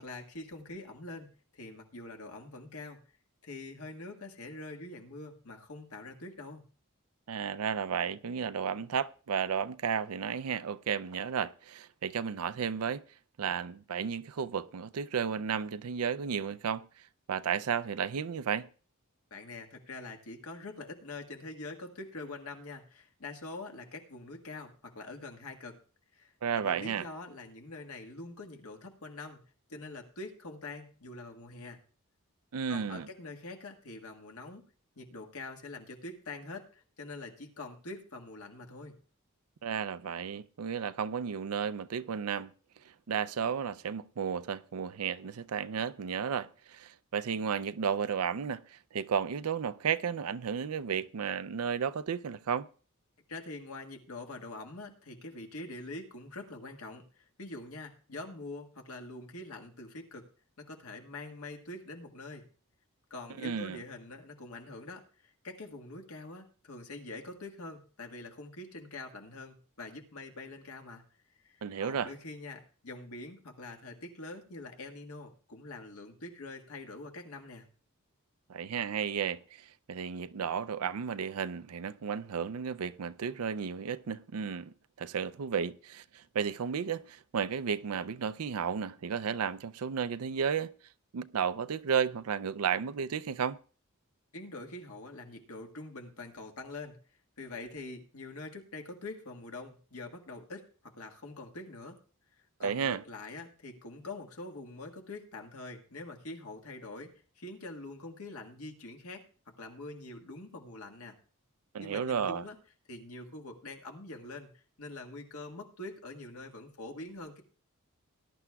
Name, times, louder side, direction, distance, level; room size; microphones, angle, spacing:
voice 1, 0.0-3.0 3.4-6.6 19.3-25.8 26.1-29.4 29.7-31.8 32.7-34.6 35.0-39.0 53.3-60.2 60.6-62.4 63.1-71.0 71.4-77.7 94.3-97.0 97.4-102.0 102.6-109.2 109.6-111.1 111.8-112.5 112.9-117.4, left 2 dB, 85° left, 1.6 m, -45 dB
voice 2, 7.3-13.0 13.4-16.8 17.3-18.7 26.4-27.1 32.5-33.1 39.6-42.5 43.1-52.7 63.4-63.8 71.6-72.1 78.5-90.7 91.1-93.6 102.6-103.0 111.7-112.4, right 7 dB, 90° right, 0.5 m, -33 dB
19.5 x 11.0 x 2.3 m
head